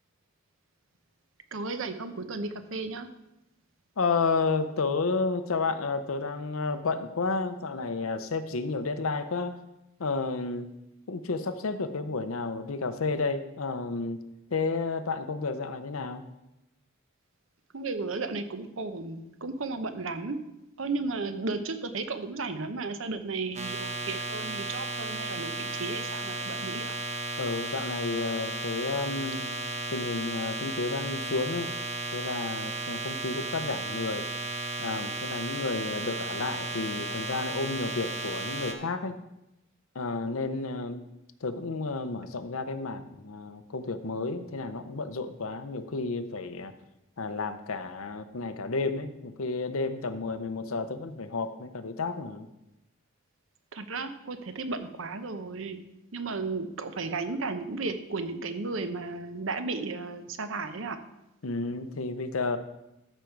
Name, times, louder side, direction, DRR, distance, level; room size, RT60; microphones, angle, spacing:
voice 1, 1.5-3.1 17.7-20.4 20.8-27.0 53.7-55.8 56.1-61.0, right 3 dB, 70° right, 9 dB, 0.8 m, -34 dB
voice 2, 4.0-9.6 10.0-10.7 11.1-14.2 14.5-16.2 27.4-29.5 29.9-31.7 32.1-34.3 34.8-39.2 39.9-41.0 41.4-46.7 47.2-52.5 61.4-62.6, left 3 dB, 85° left, 11 dB, 0.7 m, -31 dB
sound 1, 23.5-38.7, right 2 dB, 35° right, 1.0 m, -34 dB
13.5 x 5.2 x 4.6 m, 0.90 s
head